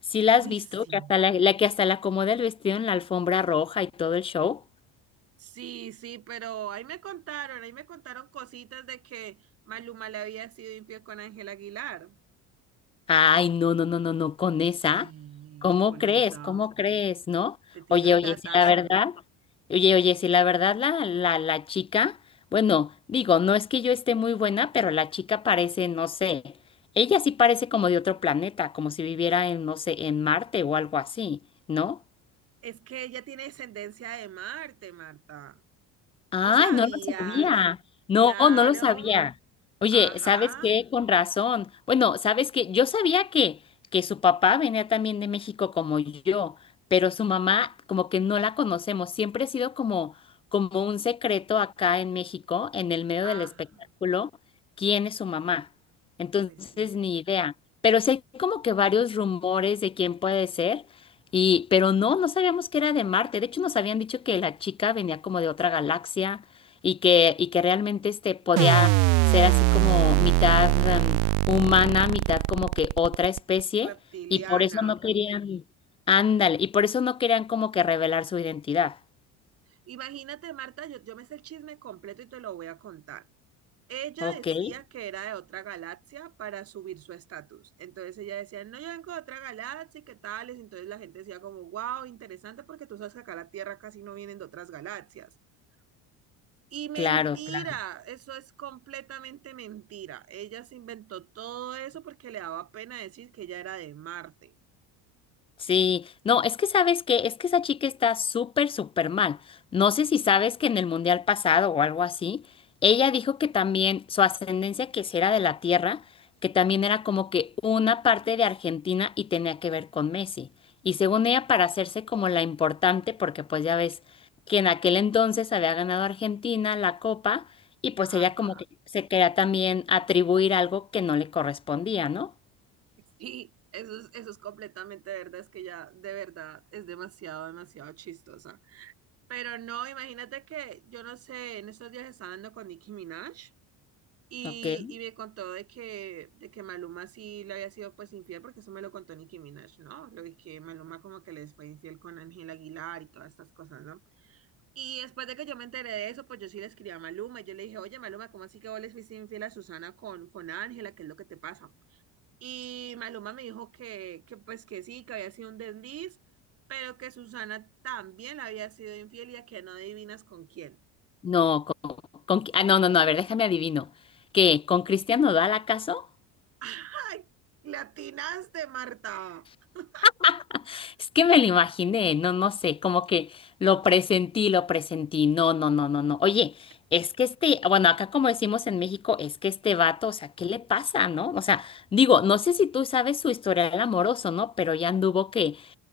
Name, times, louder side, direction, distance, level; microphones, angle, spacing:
voice 1, 0.1-4.6 13.1-15.1 15.6-17.6 17.9-19.2 19.7-22.2 22.5-26.5 27.0-31.4 31.7-32.0 36.3-36.9 37.2-37.8 38.1-39.3 39.8-43.6 43.9-46.5 46.9-50.1 50.5-53.5 54.0-54.3 54.8-55.7 56.2-57.5 57.8-60.8 61.3-66.4 66.8-69.0 69.3-71.2 71.5-73.9 74.3-75.6 76.1-79.0 84.2-84.7 97.0-97.6 105.6-109.4 109.7-112.4 112.8-116.0 116.4-120.5 120.8-124.0 124.5-127.4 127.8-128.5 128.9-132.3 144.4-144.9 171.2-172.0 172.3-173.9 174.3-176.1 180.0-195.7, left 7 dB, 15° left, 0.3 m, -24 dB
voice 2, 5.4-12.2 15.0-16.6 17.7-18.9 32.6-35.6 36.4-37.5 38.2-39.2 39.9-40.7 53.2-53.6 56.5-56.9 73.8-75.0 79.9-83.3 83.9-95.3 96.7-104.5 128.1-128.6 133.2-138.9 139.3-143.5 144.3-154.5 154.8-162.0 162.4-166.2 166.7-170.8 176.6-177.3 177.6-179.5 179.7-180.1, right 11 dB, 40° right, 4.0 m, -40 dB
sound 1, 68.6-73.6, right 36 dB, 85° right, 0.6 m, -22 dB
cardioid pair, 165°, 38 cm